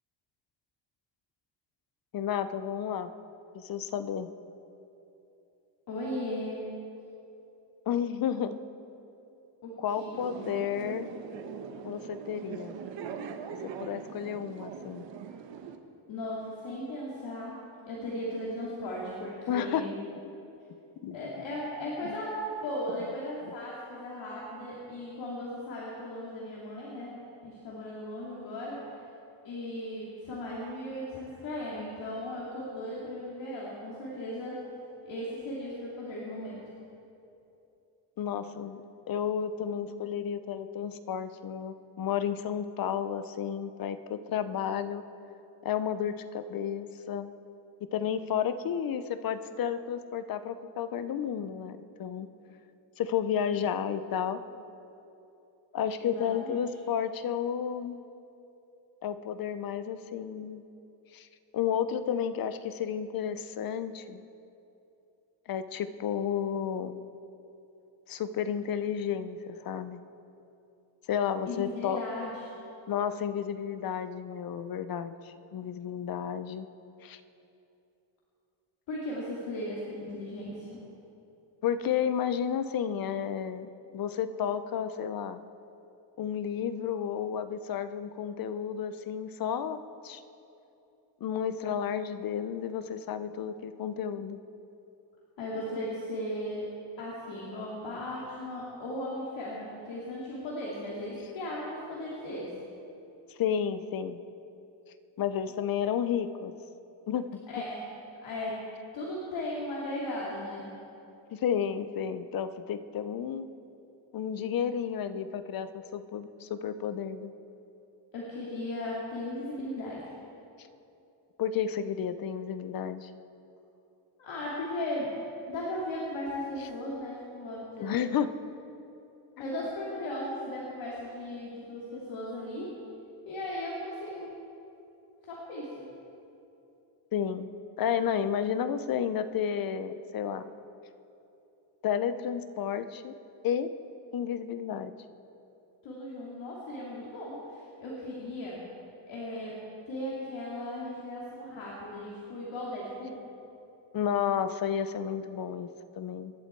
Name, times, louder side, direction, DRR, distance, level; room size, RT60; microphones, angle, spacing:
voice 1, 2.1-3.1 3.5-4.3 7.9-8.6 9.8-11.1 11.8-12.7 13.8-15.1 19.5-19.9 21.0-21.4 22.0-22.2 38.2-45.0 45.6-47.3 47.9-52.3 53.0-54.4 55.7-58.0 59.0-60.6 61.1-61.3 61.5-64.2 65.5-67.0 68.1-70.0 71.1-72.0 72.9-76.7 77.0-77.2 81.6-85.4 86.2-90.2 91.2-94.4 103.4-104.2 105.2-106.5 107.1-107.4 111.3-113.5 114.1-117.3 121.4-123.1 127.8-128.3 129.4-129.5 137.1-137.5 137.8-140.4 141.8-143.2 143.4-143.7 144.1-144.9 153.9-155.7 156.0-156.3, left 8 dB, 45° left, 11 dB, 0.7 m, -32 dB
voice 2, 5.9-6.6 9.6-10.1 16.1-17.6 17.9-20.0 21.1-29.1 29.4-34.6 35.0-36.6 56.0-56.6 71.4-72.5 78.9-80.8 95.4-96.7 97.0-102.5 107.5-107.8 108.2-108.6 108.9-110.7 118.1-120.1 124.2-125.2 125.5-128.0 129.4-132.8 133.2-134.3 135.2-135.9 145.8-148.6 149.1-149.6 149.9-153.2, left 1 dB, 65° left, -5 dB, 2.9 m, -37 dB
sound 1, 10.1-15.8, right 7 dB, 65° right, 1.3 m, -41 dB
25.5 x 11.0 x 4.6 m, 2.8 s
cardioid pair, 160°, 48 cm